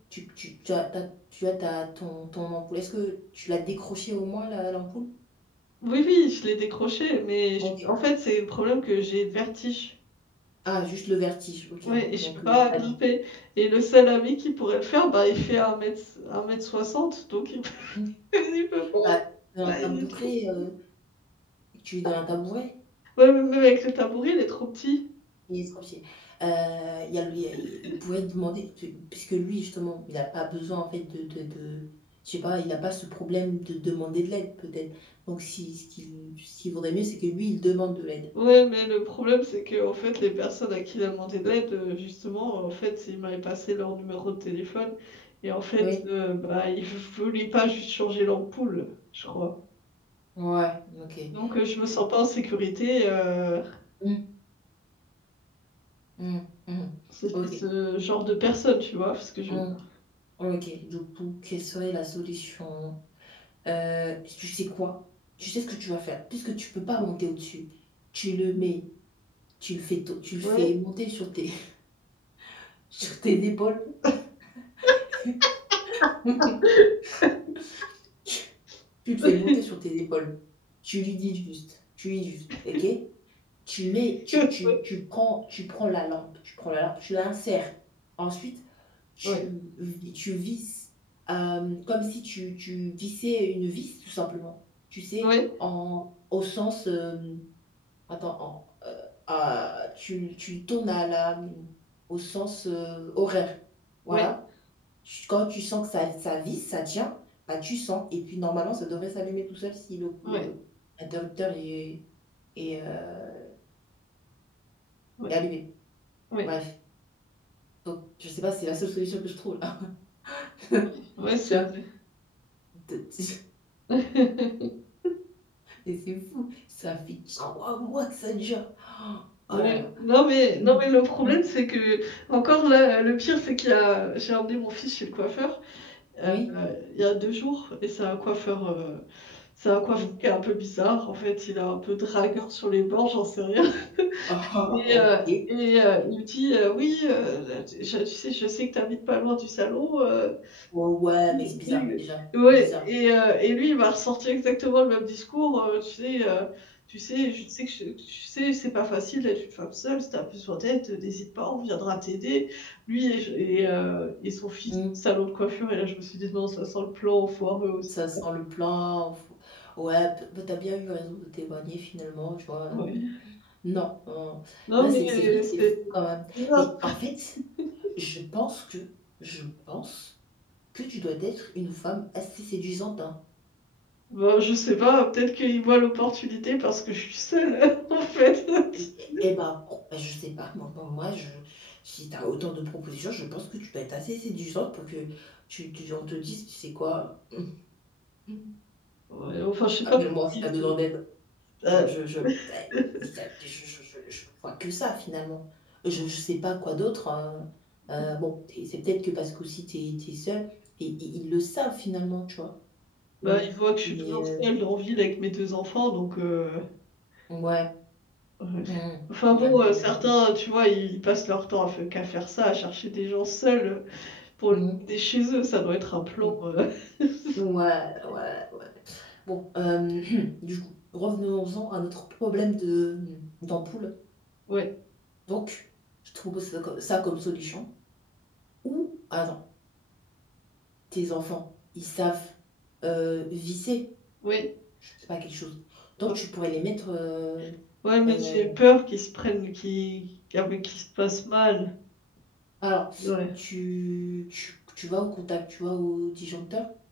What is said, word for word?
Tu tu tu as tu as tu as ta ton ton ampoule. Est-ce que tu l'as décroché au moins la l'ampoule? Oui, oui, je l'ai décroché, mais j OK. en fait, c'est le problème que j'ai le vertige. Ah, juste le vertige, OK, Ouais et je peux donc heu, pas pas du grimper et le seul ami qui pourrait le faire, bah, il fait un mètre s un mètre soixante donc il peut Mmh. il peut pas. Bah, tu as un Ah, il est trop tabouret, petit. heu, tu donnes un tabouret. Ouais, mais même avec le tabouret, il est trop petit. Il est trop petit. Heu, il y a lui, il il pourrait te demander tu puisque lui justement, il a pas besoin en fait de de de je sais pas, il a pas ce problème de demander de l'aide peut-être. Donc si ce qu'il ce qu'il vaudrait mieux, c'est que lui, il demande de l'aide. Ouais, mais le problème, c'est qu'en fait, les personnes à qui il a demandé de l'aide, heu, justement, en fait, il m'avait passé leur numéro de téléphone et en fait, Oui. heu, bah, il v voulait pas juste changer l'ampoule, je crois. Ouais, OK. Donc heu, je me sens pas en sécurité, heu Mmh. Mmh. Mmh mh. c'était OK. ce genre de personne, tu vois ce que je veux Mmh. dire? OK, du coup, quelle serait la solution? Heu, tu sais quoi? Tu sais ce que tu vas faire? Puisque tu peux pas monter au-dessus, tu le mets tu le fais to tu le fais Ouais. monter sur tes sur tes épaules. Tu tu le fais monter sur tes épaules. Tu lui dis juste tu lui dis juste, OK? Tu mets tu tu tu prends tu prends la lampe tu prends la lampe, tu l'insères. Ensuite, Ouais. tu vi tu visses, hem, comme si tu tu vissais une vis tout simplement. Tu sais, Ouais. en au sens, hem, attends, en, heu, à tu tu tournes à la, mmh, au sens, heu, horaire. Ouais. Voilà. Ch quand tu sens que ça ça visse, ça tient, bah, tu sens et puis normalement, ça devrait s'allumer tout seul si le Ouais. le l'interrupteur est est, heu est Ouais. allumé. Ouais. Bref. Donc je sais pas, c'est la seule solution que je trouve là. Ouais, Tu c'est vois? vrai. De Et c'est fou, ça fait trois mois que ça dure. Oh là Ouais, là. non mais non mais le problème, c'est qu'encore là, le pire, c'est qu'il y a j'ai emmené mon fils chez le coiffeur, heu, Oui. il y a deux jours et c'est un coiffeur, heu, c'est un coiffeur Mmh. qui est un peu bizarre. En fait, il est un peu dragueur sur les bords, j'en sais rien et heu OK. et heu, il me dit: «Heu, oui, heu, je tu sais je sais que tu habites pas loin du salon, heu» Oh ouais, mais c'est bizarre déjà, ouais bizarre. et heu et lui, il m'a ressorti exactement le même discours, heu, tu sais, heu: «Tu sais, je sais que je tu sais, c'est pas facile d'être une femme seule, si tu as besoin d'aide, n'hésite pas, on viendra t'aider». Lui et j et heu et son fils, Mmh. salon de coiffure et là, je me suis dit: «Non, ça sent le plan foireux aussi, Ça quoi». sent le plan, f ouais, t bah, tu as bien eu raison de t'éloigner finalement, tu vois? Heu, Ouais. non, non, Non, là, c'est c'est vrai mais que c'est c'est fou quand même. bizarre. Mais en fait, je pense que je pense que tu dois être une femme assez séduisante, hein. Bah, je sais pas, peut-être qu'il voit l'opportunité parce que je suis seule, en fait. Et et bah, oh, bah, je sais pas, moi moi moi, je si tu as autant de propositions, je pense que tu dois être assez séduisante pour que tu tu on te dise: «Tu sais quoi? Mmh, mmh, Ouais, enfin, je sais pas appelle-moi si tu as besoin d'aide». Je je je beh, ça je je je je vois que ça finalement. Je je sais pas quoi d'autre, heu heu, bon, et c'est peut-être que parce qu'aussi tu es tu es seule et ils ils le savent finalement, tu vois? Bah, Mmh, il voit que je suis mais toujours heu seule en ville avec mes deux enfants donc heu Ouais. ouais. Mmh Enfin mh. Ouais, bon, heu, ouais, ouais. certains, tu vois, ils passent leur temps à f qu'à faire ça, à chercher des gens seuls pour les Mmh mh. emmener chez eux, ça doit être un plan, Mmh. heu Ouais, ouais, ouais. Bon, hem, du coup, revenons-en à notre problème de, mmh, d'ampoule. Ouais. Donc, je te propose ça co ça comme solution ou attends tes enfants, ils savent, heu, visser, Oui. je sais pas quelque chose. Donc Ouais. tu pourrais les mettre, heu Ouais, mais j'ai heu peur qu'ils se prennent qu'ils ah mais qu'ils se passent mal. Alors, Ouais. tu tu tu vas au contact, tu vois, au disjoncteur?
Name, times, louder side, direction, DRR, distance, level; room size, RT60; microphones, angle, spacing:
voice 1, 0.1-5.1 7.6-7.9 10.6-12.9 17.9-18.1 19.0-19.2 19.5-20.7 21.8-22.7 25.5-31.8 32.2-38.3 45.8-46.0 50.4-51.6 51.9-52.0 54.0-54.2 56.2-56.9 57.3-57.6 59.5-59.7 60.4-62.9 63.2-65.0 65.4-67.6 68.1-68.9 69.6-71.7 72.4-74.1 74.6-74.9 75.9-76.6 77.0-77.2 77.7-77.8 78.3-78.5 79.1-80.3 80.8-83.0 83.7-86.3 86.6-87.7 88.2-88.6 89.2-90.8 91.3-94.6 94.9-95.3 95.6-96.0 96.3-97.4 98.1-101.7 102.1-103.5 104.0-104.4 105.0-107.1 107.5-110.5 111.0-112.0 112.6-113.5 115.3-115.6 116.4-116.7 117.8-119.9 120.2-120.9 121.2-121.7 122.9-123.4 125.0-125.1 125.7-129.2 129.5-129.8 130.6-130.8 131.2-131.4 136.3-136.5 139.9-140.1 144.3-145.4 150.7-152.2 152.5-152.8 164.7-164.9 167.9-173.3 173.6-175.6 175.9-177.4 178.0-178.9 179.2-180.1 180.7-183.1 189.2-197.5 198.3-198.5 199.8-201.0 201.7-202.7 203.0-205.4 205.8-207.5 207.9-210.5 210.8-212.5 213.2-213.5 213.8-214.4 217.3-217.7 218.7-219.0 219.3-220.0 224.5-224.8 226.2-226.3 227.4-233.9 235.3-235.6 236.1-237.6 238.6-239.4 240.9-241.4 241.7-242.3 242.8-243.8 244.8-247.6 248.1-248.5 252.6-256.7, left 1 dB, 25° left, -1 dB, 0.6 m, -31 dB
voice 2, 5.8-9.9 11.8-18.0 18.3-19.1 19.6-20.0 20.6-20.7 23.2-25.0 27.5-27.9 38.3-48.9 49.1-49.5 51.3-53.6 57.2-57.3 57.6-59.6 70.4-70.7 74.8-76.1 76.6-76.9 77.2-77.3 79.2-79.3 84.3-84.8 89.2-89.5 95.2-95.4 104.1-104.3 110.3-110.5 115.2-115.3 116.3-116.5 121.2-121.6 123.9-124.7 129.5-144.3 144.7-150.6 151.3-151.4 151.7-152.0 152.3-156.5 156.9-164.7 165.0-167.8 172.7-172.9 174.7-175.7 176.4-176.9 184.1-189.2 199.1-200.0 200.3-200.7 201.6-201.9 202.2-202.4 202.7-202.8 203.1-203.3 213.2-216.6 218.4-218.8 219.1-224.6 224.9-227.4 234.5-234.6 244.2-244.5 247.8-250.0 250.3-251.7 253.0-253.3, left 2 dB, 75° left, 5 dB, 0.5 m, -24 dB
3.1 x 2.3 x 2.6 m, 0.42 s
head